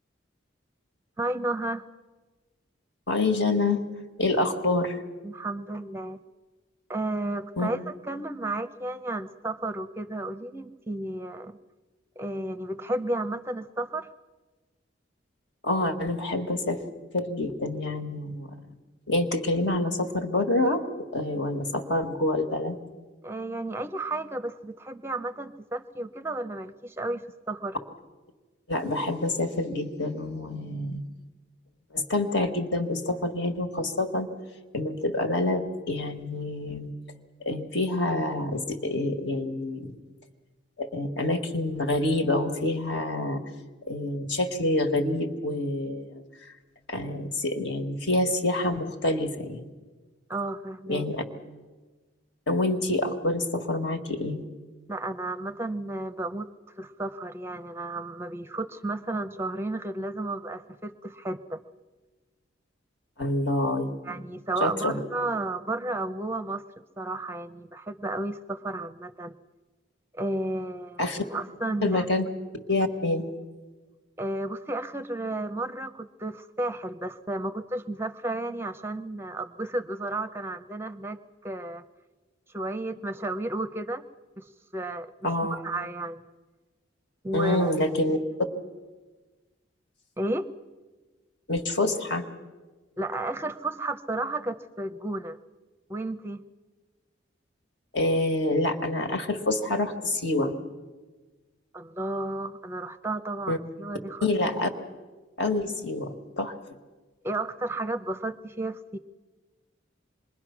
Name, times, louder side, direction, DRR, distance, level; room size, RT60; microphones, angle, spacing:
voice 1, 1.2-1.8 5.2-6.2 6.9-11.6 12.2-14.1 23.2-27.8 50.3-51.1 54.9-61.6 64.0-66.6 67.0-69.3 70.1-71.0 71.3-72.0 74.2-81.8 82.5-84.0 84.4-84.5 84.7-86.2 87.2-87.8 88.1-88.2 90.2-90.5 93.0-95.4 95.9-96.4 101.7-104.3 107.2-109.0, right 2 dB, 10° right, 10 dB, 0.6 m, -32 dB
voice 2, 3.1-3.8 4.2-5.0 7.6-7.7 15.6-16.8 17.1-18.6 19.1-20.8 21.1-22.8 28.7-31.0 31.9-34.3 34.7-36.9 37.4-40.0 40.8-43.4 43.9-46.2 46.9-49.7 50.9-51.2 52.5-54.4 63.2-63.9 64.6-65.0 71.0-71.2 71.8-72.3 72.7-73.3 85.2-85.6 87.3-88.2 91.5-92.3 97.9-100.6 103.5-103.6 104.2-104.7 105.4-106.5, left 2 dB, 60° left, 6 dB, 2.0 m, -27 dB
26.5 x 22.0 x 6.1 m, 1.3 s
head